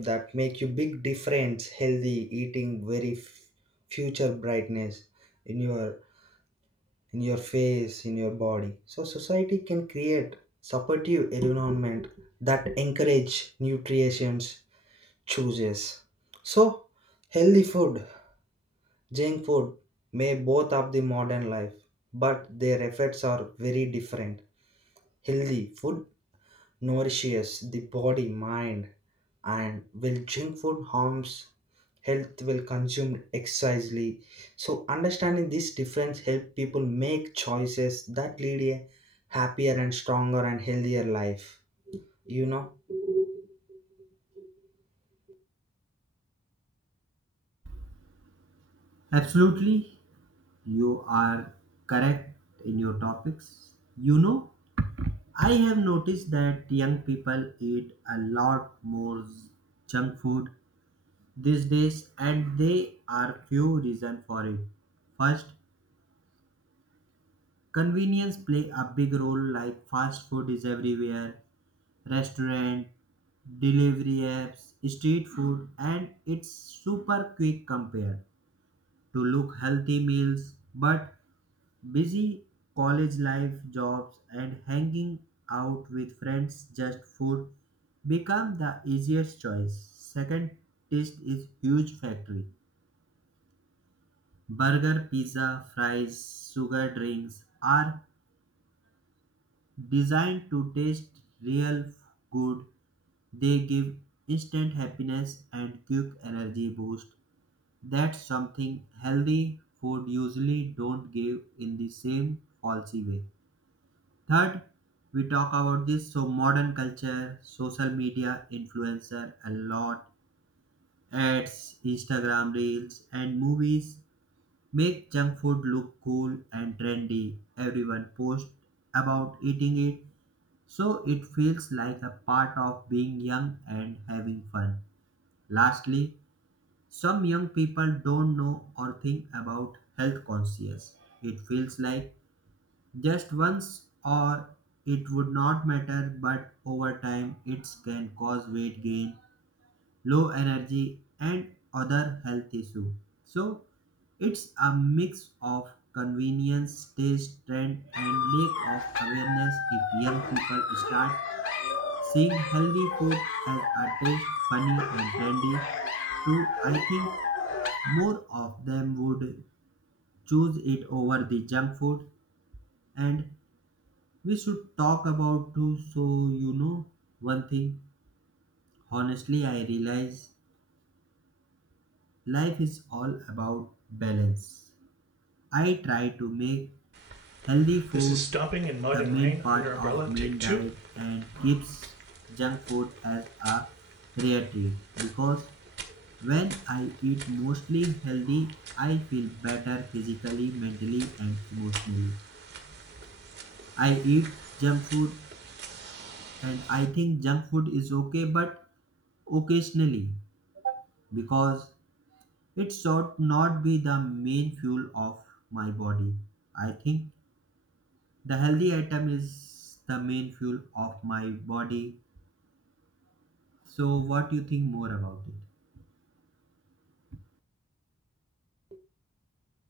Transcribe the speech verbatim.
that make you big difference. Healthy eating very f- future brightness in your in your face, in your body. So society can create supportive environment that encourage nutritions chooses. So healthy food, junk food may both of the modern life, but their effects are very different. Healthy food nourishes the body, mind, and while junk food harms health will consume excessively. So understanding this difference help people make choices that lead a happier and stronger and healthier life. You know. Absolutely, you are correct in your topics. You know, I have noticed that young people eat a lot more junk food these days, and there are few reasons for it. First, convenience play a big role, like fast food is everywhere, restaurant, delivery apps, street food, and it's super quick compared to look healthy meals. But busy college life, jobs, and hanging out with friends, just food become the easiest choice. Second, taste is huge factory. Burger, pizza, fries, sugar drinks are designed to taste real good. They give instant happiness and quick energy boost. That's something healthy food usually don't give in the same falsy way. Third, we talk about this, so modern culture, social media influencer a lot, ads, Instagram reels, and movies make junk food look cool and trendy. Everyone posts about eating it, so it feels like a part of being young and having fun. Lastly, some young people don't know or think about health conscious. It feels like just once or it would not matter, but over time it can cause weight gain, low energy, and other health issue. So it's a mix of convenience, taste, trend, and lack of awareness. If young people start seeing healthy food as a taste, funny, and trendy, too, I think more of them would choose it over the junk food. And we should talk about too. So you know one thing, honestly, I realize life is all about balance. I try to make healthy This is food stopping in mud the and main rain part under of umbrella. Take main two. diet and keeps junk food as a rare treat, because when I eat mostly healthy, I feel better physically, mentally, and emotionally. I eat junk food, and I think junk food is okay, but occasionally, because it should not be the main fuel of my body. I think the healthy item is the main fuel of my body. So, what do you think more about it?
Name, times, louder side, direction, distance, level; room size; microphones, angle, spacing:
voice 1, 0.0-3.2 3.9-5.0 5.5-5.9 7.1-10.3 10.6-12.1 12.4-14.5 15.3-16.0 16.4-16.8 17.3-18.2 19.1-19.7 20.1-21.7 22.1-24.4 25.2-26.0 26.8-28.9 29.4-31.4 32.0-38.9 39.3-41.5 41.9-42.0 42.3-43.8 44.4-44.5 228.7-228.8, right 1 dB, 30° right, 1.8 m, -28 dB
voice 2, 49.1-50.0 50.7-51.5 51.9-52.3 52.6-53.7 54.0-54.5 54.8-59.5 59.9-60.5 61.4-64.6 65.2-65.5 67.7-71.4 72.1-72.8 73.5-74.6 74.8-78.2 79.1-81.1 81.8-82.4 82.8-85.2 85.5-87.5 88.0-90.5 90.9-92.4 94.5-97.3 97.6-98.0 99.8-101.0 101.4-101.9 102.3-102.7 103.3-104.0 104.3-107.0 107.8-109.6 109.8-112.4 112.6-113.2 114.3-114.6 115.1-120.0 121.1-124.0 124.7-128.5 128.9-130.0 130.7-134.8 135.5-136.1 136.9-140.9 141.2-142.1 142.9-144.5 144.9-149.2 150.0-152.9 153.3-153.6 154.2-161.2 162.0-165.7 166.3-167.2 167.8-169.4 170.3-172.1 173.0-173.3 174.2-176.9 177.2-177.9 178.9-180.3 182.3-184.6 185.5-186.7 187.5-188.4 188.9-191.9 192.3-193.7 194.2-195.5 196.2-202.1 203.8-205.3 206.4-208.6 209.3-210.2 210.6-210.8 211.1-211.7 212.6-215.2 215.5-216.2 216.5-217.1 218.2-222.0 223.7-225.3, right 4 dB, 75° right, 0.8 m, -28 dB
sound 1, 157.9-168.0, left 5 dB, 85° left, 2.0 m, -31 dB
sound 2, 187.0-206.9, right 2 dB, 55° right, 1.7 m, -38 dB
19.5 x 6.8 x 2.3 m
head